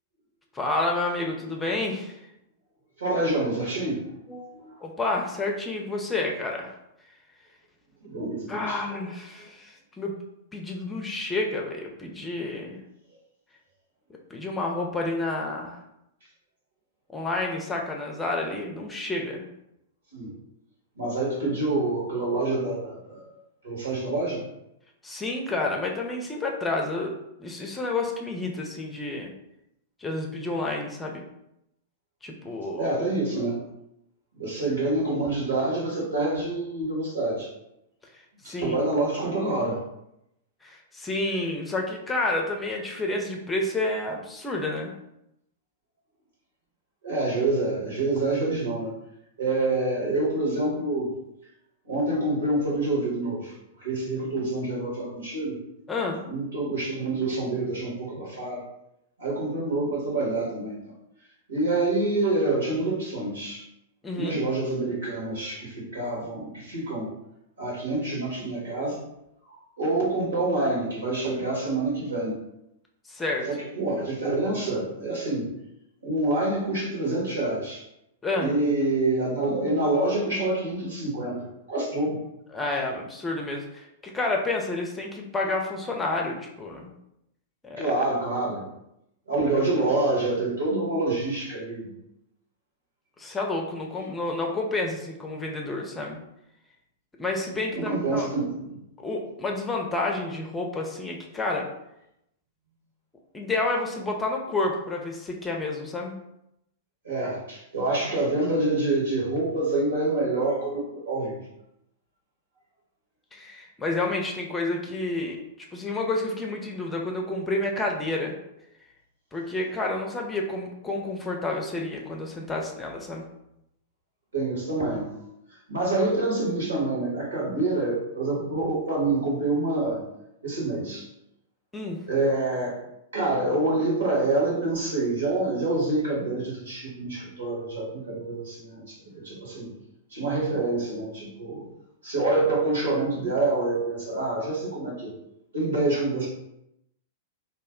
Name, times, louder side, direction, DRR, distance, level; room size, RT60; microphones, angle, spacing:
voice 1, 0.5-2.1 4.3-6.7 8.5-10.1 10.5-12.8 14.3-15.8 17.1-19.4 25.0-27.1 27.4-29.3 30.0-31.2 32.2-32.9 38.4-38.8 40.6-44.9 55.9-56.2 64.0-64.4 73.1-73.5 78.2-78.5 82.5-86.9 87.6-87.8 93.2-96.2 97.2-98.3 99.0-101.7 103.3-106.2 113.3-118.3 119.3-123.2 131.7-132.0, left 2 dB, 15° left, 0 dB, 0.5 m, -29 dB
voice 2, 3.0-4.0 4.6-4.7 8.0-9.0 9.4-9.5 20.1-20.3 21.0-23.2 23.6-24.4 32.8-33.6 34.3-37.5 38.4-39.8 47.0-48.9 49.4-51.1 51.9-55.6 56.2-58.6 59.2-60.8 61.5-63.6 64.1-67.1 67.6-69.0 69.8-72.4 73.5-75.5 76.0-77.8 78.4-81.4 81.7-82.2 87.8-88.7 89.3-91.9 97.7-98.8 107.0-111.4 124.3-125.1 125.7-130.0 130.4-131.0 132.1-132.8 133.1-139.7 140.1-141.7 142.0-145.1 145.5-146.3, right 2 dB, 75° right, -4 dB, 1.4 m, -27 dB
2.6 x 2.1 x 3.7 m, 0.82 s
figure-of-eight pair, 100°, 0 cm